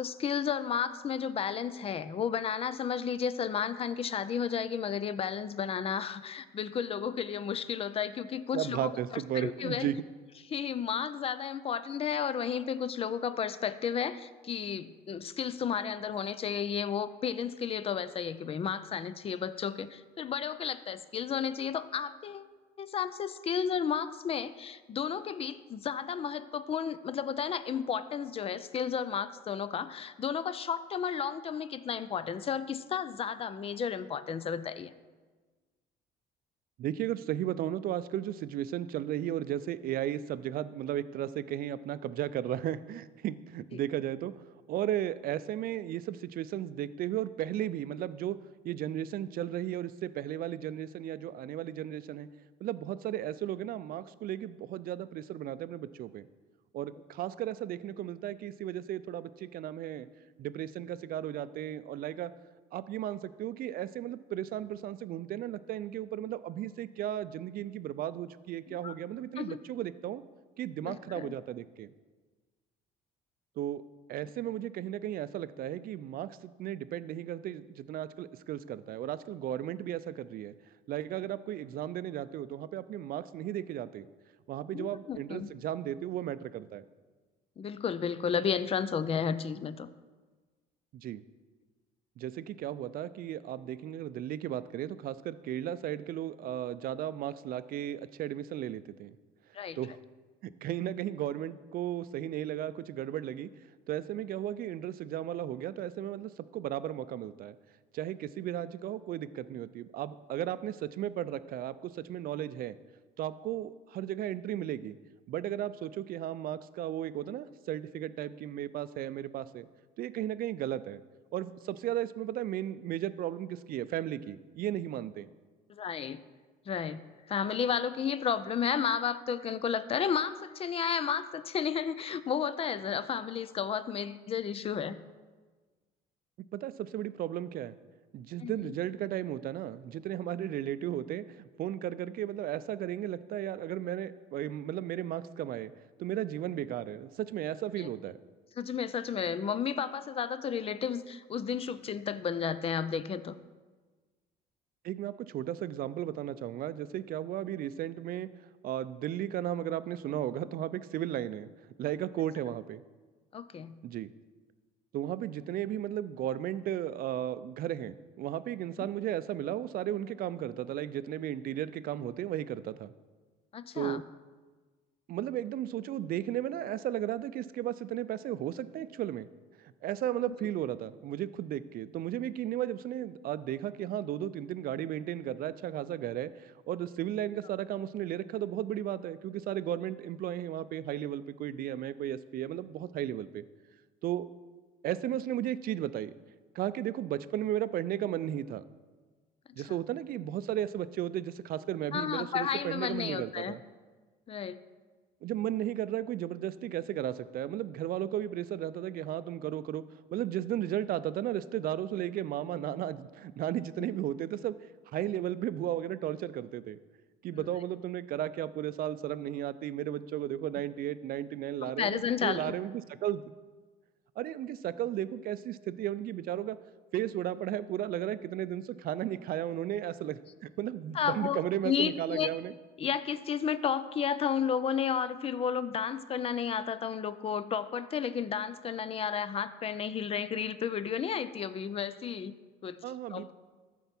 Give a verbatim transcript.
Skills और marks में जो बैलेंस है वो बनाना, समझ लीजिए सलमान खान की शादी हो जाएगी, मगर ये बैलेंस बनाना बिल्कुल लोगों के लिए मुश्किल होता है, क्योंकि क्या कुछ लोगों बात का है! सुपर पर्सपेक्टिव है जी। कि मार्क्स ज़्यादा इम्पोर्टेंट है और वहीं पे कुछ लोगों का पर्सपेक्टिव है कि उम, स्किल्स तुम्हारे अंदर होने चाहिए, ये वो। पेरेंट्स के लिए तो वैसा ही है कि भई मार्क्स आने चाहिए बच्चों के, फिर बड़ों को लगता है स्किल्स होने चाहिए। तो आपके हिसाब से स्किल्स और मार्क्स में दोनों के बीच ज़्यादा महत्वपूर्ण मतलब होता है ना इम्पोर्टेंस जो है स्किल्स और मार्क्स दोनों का, दोनों का शॉर्ट टर्म और लॉन्ग टर्म में कितना इम्पोर्टेंस है और किसका ज़्यादा मेजर इम्पोर्टेंस है बताइए? देखिए, अगर सही बताऊँ ना तो आजकल जो सिचुएशन चल रही है और जैसे एआई सब जगह मतलब एक तरह से कहें अपना कब्ज़ा कर रहा है जी। देखा जाए तो। और ऐसे में ये सब सिचुएशंस देखते हुए और पहले भी मतलब जो ये जनरेशन चल रही है और इससे पहले वाली जनरेशन या जो आने वाली जनरेशन है, मतलब बहुत सारे ऐसे लोग हैं ना मार्क्स को लेके बहुत ज़्यादा प्रेशर बनाते हैं अपने बच्चों पे। और ख़ासकर ऐसा देखने को मिलता है कि इसी वजह से थोड़ा बच्चे क्या नाम है डिप्रेशन का शिकार हो जाते हैं और लाइक आप ये मान सकते हो कि ऐसे मतलब परेशान-परेशान से घूमते हैं ना, लगता है इनके ऊपर मतलब अभी से क्या ज़िंदगी इनकी बर्बाद हो चुकी है, क्या हो गया? मतलब इतने हुँ, हुँ। बच्चों को देखता हूँ कि दिमाग खराब हो बिल्कुल। जाता है देख के। तो ऐसे में मुझे कहीं न कहीं ऐसा लगता है कि मार्क्स इतने डिपेंड नहीं करते जितना आजकल स्किल्स करता है और आजकल गवर्नमेंट भी ऐसा कर रही है। लाइक अगर आप कोई एग्ज़ाम देने जाते हो तो वहाँ पे आपके मार्क्स नहीं देखे जाते। वहाँ पे जब आप हुँ, एंट्रेंस एग्ज़ाम देते हो वो मैटर करता है। बिल्कुल, बिल्कुल, अभी एंट्रेंस हो गया है हर चीज़ में तो। जी। जैसे कि क्या हुआ था कि आप देखेंगे अगर दिल्ली की बात करें तो खासकर केरला साइड के लोग अ, ज़्यादा मार्क्स लाके अच्छे एडमिशन ले लेते थे। तो राइट, राइट। कहीं न कहीं गवर्नमेंट को सही नहीं लगा, कुछ गड़बड़ लगी। तो ऐसे में क्या हुआ कि एंट्रेंस एग्ज़ाम वाला हो गया, तो ऐसे में मतलब सबको बराबर मौका मिलता है। चाहे किसी भी राज्य का हो, कोई दिक्कत नहीं होती। अब अगर आपने सच में पढ़ रखा है, आपको सच में नॉलेज है, तो आपको हर जगह एंट्री मिलेगी। बट अगर आप सोचो कि हाँ, मार्क्स का वो एक होता है ना सर्टिफ़िकेट टाइप कि मेरे पास है, मेरे पास है, तो ये कहीं न कहीं गलत है। और सबसे ज़्यादा इसमें पता है मेन मेजर प्रॉब्लम किसकी है? फैमिली की। ये नहीं मानते। Right, right. फैमिली वालों की ही प्रॉब्लम है, माँ-बाप तो उनको लगता है अरे मार्क्स अच्छे नहीं आए, मार्क्स अच्छे नहीं आए। वो होता है ज़रा फैमिलीज़ का बहुत मेजर इश्यू है। एक पता है सबसे बड़ी प्रॉब्लम क्या है? जिस हुँ, दिन हुँ। रिजल्ट का टाइम होता है ना, जितने हमारे रिलेटिव होते हैं, फ़ोन कर कर के मतलब ऐसा करेंगे लगता है यार अगर मैंने वही मतलब मेरे मार्क्स कम आए, तो मेरा जीवन बेकार है। सच में ऐसा फ़ील होता है। सच में, सच में। मम्मी-पापा से ज़्यादा तो रिलेटिव्स उस दिन शुभचिंतक बन जाते हैं, आप देखें तो। एक मैं आपको छोटा-सा एग्ज़ाम्पल बताना चाहूँगा, जैसे क्या हुआ अभी रिसेंट में अ, दिल्ली का नाम अगर आपने सुना होगा तो वहाँ पे एक सिविल लाइन है, लाइक अ कोर्ट है अच्छा, वहाँ पे। ओके। जी। तो वहाँ पे जितने भी मतलब गवर्नमेंट अ, घर हैं, वहाँ पे एक इंसान मुझे ऐसा मिला वो सारे उनके काम करता था, लाइक जितने भी इंटीरियर के काम होते हैं वही करता था। अच्छा, तो मतलब एकदम सोचो देखने में ना ऐसा लग रहा था कि इसके पास इतने पैसे हो सकते हैं एक्चुअल में? ऐसा मतलब फ़ील हो रहा था मुझे खुद देख के। तो मुझे भी यकीन नहीं हुआ जब उसने अ, देखा कि हाँ दो दो तीन तीन गाड़ी मेंटेन कर रहा है, अच्छा खासा घर है और सिविल लाइन का सारा काम उसने ले रखा तो बहुत बड़ी बात है क्योंकि सारे गवर्नमेंट एम्प्लॉयी हैं वहाँ पे हाई लेवल पे, कोई डीएम है, कोई एसपी है, मतलब बहुत हाई लेवल पे। तो ऐसे में उसने मुझे एक चीज़ बताई, कहा कि देखो बचपन में मेरा पढ़ने का मन नहीं था। जैसे अच्छा। होता है ना कि बहुत सारे ऐसे बच्चे होते हैं जैसे खासकर मैं हाँ, भी, हाँ, मेरा शुरू से पढ़ाई में पढ़ने का मन मन नहीं नहीं होता करता है। था। राइट, जब मन नहीं कर रहा है कोई ज़बरदस्ती कैसे करा सकता है? मतलब घरवालों का भी प्रेशर रहता था कि हाँ, तुम करो, करो। मतलब जिस दिन रिज़ल्ट आता था ना रिश्तेदारों से लेके मामा, नाना, नानी जितने भी होते थे सब हाई लेवल पे बुआ वगैरह टॉर्चर करते थे, कि बताओ राइट। मतलब तुमने करा क्या पूरे साल शर्म नहीं आती? मेरे बच्चों को देखो अट्ठानवे, निन्यानवे ला रहे हैं। कंपैरिज़न फिर ला चालू। रहे हैं उनकी शक्ल अरे! उनकी शक्ल देखो कैसी स्थिति है उनकी बेचारों का फेस उड़ा पड़ा है पूरा लग रहा है कितने दिन से खाना नहीं खाया उन्होंने ऐसा लग मतलब था बंद वो कमरे में से नीट निकाला में गया उन्हें। या किस चीज़ में टॉप किया था उन लोगों ने और फिर वो लोग डांस करना नहीं आता था उन लोग को, टॉपर थे लेकिन डांस करना नहीं आ रहा है, हाथ-पैर नहीं हिल रहे हैं, एक रील पे वीडियो नहीं आई थी अभी वैसी कुछ हाँ, हाँ, टॉप। बिल्कुल।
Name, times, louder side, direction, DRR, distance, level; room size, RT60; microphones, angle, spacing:
voice 1, 0.0-9.9 10.5-22.5 22.8-34.9 43.7-43.8 68.8-69.0 69.4-69.6 70.8-71.3 84.7-85.5 87.6-89.9 99.5-99.8 125.7-126.2 126.7-135.0 138.4-138.8 147.8-147.9 148.6-153.3 163.3-163.8 168.8-168.9 173.5-174.0 180.2-180.4 199.5-199.6 201.9-203.5 204.3-204.6 217.4-217.5 221.6-222.5 230.9-231.4 231.6-232.3 232.8-242.3 242.6-242.8 243.1-243.3, left 7 dB, 35° left, 15 dB, 0.5 m, -33 dB
voice 2, 8.5-10.0 36.8-48.4 48.6-52.3 52.6-56.3 56.7-60.1 60.4-62.3 62.7-70.2 70.6-71.9 73.6-73.8 74.1-80.5 80.9-84.1 84.5-86.8 90.9-91.2 92.2-99.2 99.8-100.0 100.4-103.5 103.9-107.6 107.9-112.8 113.2-115.0 115.3-119.7 120.0-121.0 121.3-125.3 136.5-137.7 138.1-145.7 146.0-148.2 154.8-158.3 158.6-161.5 161.8-162.8 163.8-164.1 164.9-172.9 173.7-174.0 175.1-179.3 179.6-193.4 194.0-194.2 194.8-196.1 196.6-198.6 199.6-203.6 205.2-209.8 210.1-214.6 214.9-216.8 217.2-223.2 224.2-226.6 226.9-232.5 242.8-243.3, right 12 dB, 60° right, 15 dB, 0.5 m, -35 dB
13.5 x 4.6 x 5.9 m, 1.4 s
cardioid pair, 110°, 17 cm